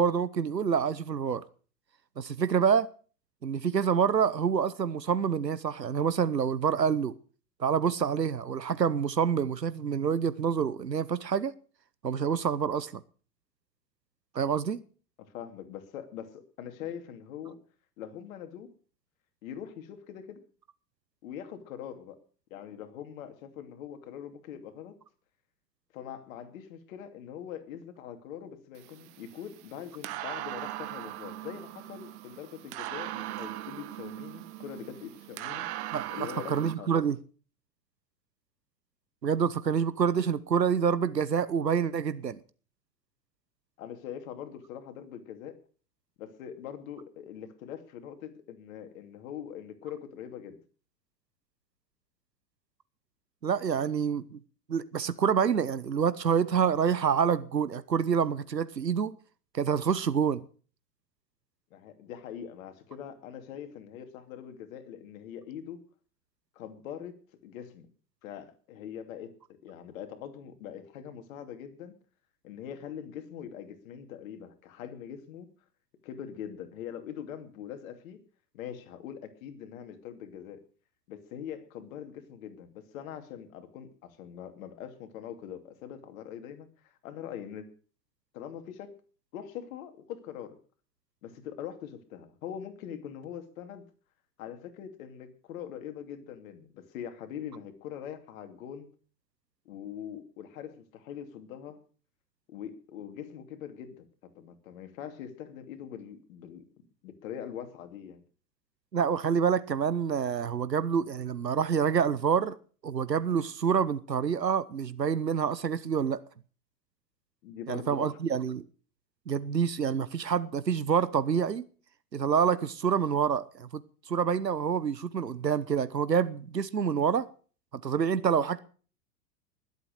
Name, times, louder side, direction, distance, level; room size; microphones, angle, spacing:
voice 1, 0.0-1.4 2.2-2.9 3.4-7.1 7.6-11.5 12.0-13.0 14.3-14.8 35.9-37.2 39.2-42.4 53.4-54.4 54.7-59.1 59.5-60.4 108.9-112.6 112.8-116.2 117.7-118.7 119.3-121.6 122.1-123.8 124.1-127.3 127.7-128.6, right 7 dB, 85° right, 1.1 m, -27 dB
voice 2, 15.2-17.6 18.0-18.7 19.4-20.4 21.2-22.2 22.5-25.0 25.9-35.7 36.1-36.9 43.8-45.6 46.2-50.6 61.7-65.8 66.5-67.9 68.2-71.9 72.4-75.5 76.0-78.2 78.5-80.6 81.1-87.7 88.3-88.9 89.3-90.6 91.2-93.9 94.4-98.9 99.6-101.8 102.5-104.1 104.3-106.7 107.0-108.2 117.4-118.2, left 9 dB, 55° left, 2.7 m, -43 dB
sound 1, 28.8-36.7, right 15 dB, 45° right, 1.4 m, -40 dB
20.5 x 8.1 x 6.5 m
figure-of-eight pair, 100°, 48 cm